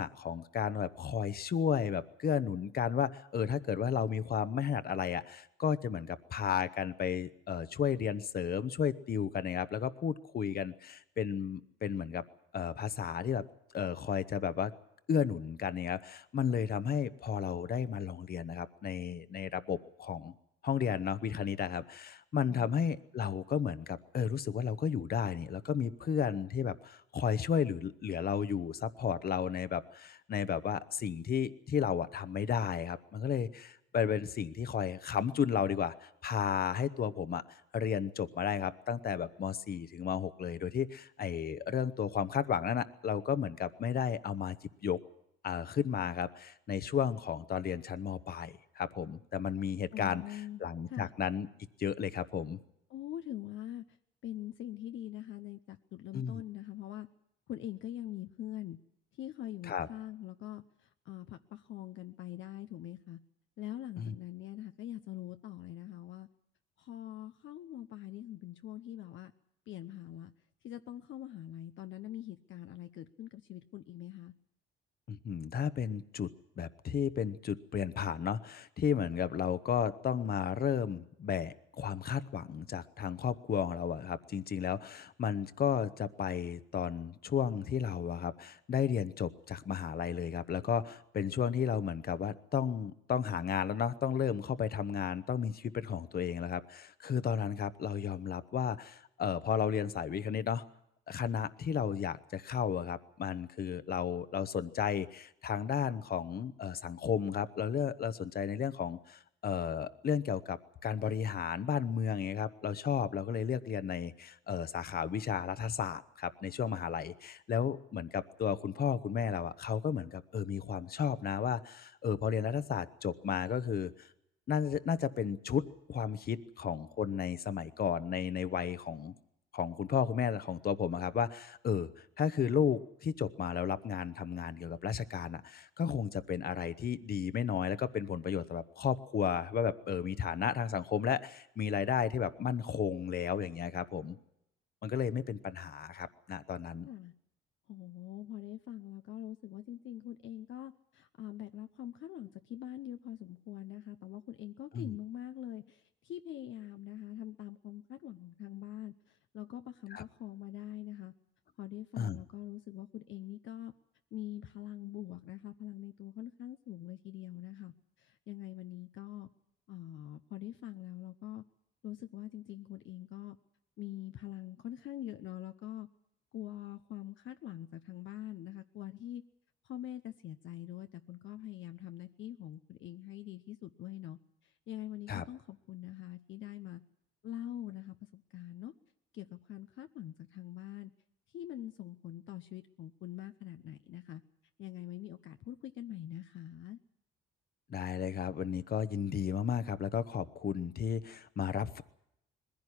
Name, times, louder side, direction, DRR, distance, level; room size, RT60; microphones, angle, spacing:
voice 1, 0.0-12.2 12.5-13.4 13.7-14.7 15.1-20.3 20.6-45.0 45.4-50.2 50.6-51.5 51.8-52.6 56.1-56.4 59.7-59.9 64.0-64.1 75.1-76.3 76.6-100.6 101.1-124.1 124.5-129.1 129.5-131.9 132.2-144.2 144.8-146.9 154.7-154.9 159.9-160.0 162.0-162.2 185.1-185.2 197.7-201.8, left 8 dB, 50° left, 13 dB, 1.0 m, -33 dB
voice 2, 49.9-50.6 50.9-51.1 52.9-54.0 54.2-57.1 57.5-58.8 59.2-63.2 63.6-66.3 66.8-69.3 69.7-70.3 70.6-74.3 146.9-147.1 147.7-161.1 161.6-163.7 164.1-169.3 169.7-171.4 171.8-173.4 173.8-175.9 176.3-179.2 179.6-186.8 187.2-188.7 189.1-190.9 191.3-194.2 194.6-196.8, left 13 dB, 75° left, 8 dB, 0.8 m, -44 dB
21.0 x 15.5 x 9.9 m, 0.78 s
cardioid pair, 90°, 20 cm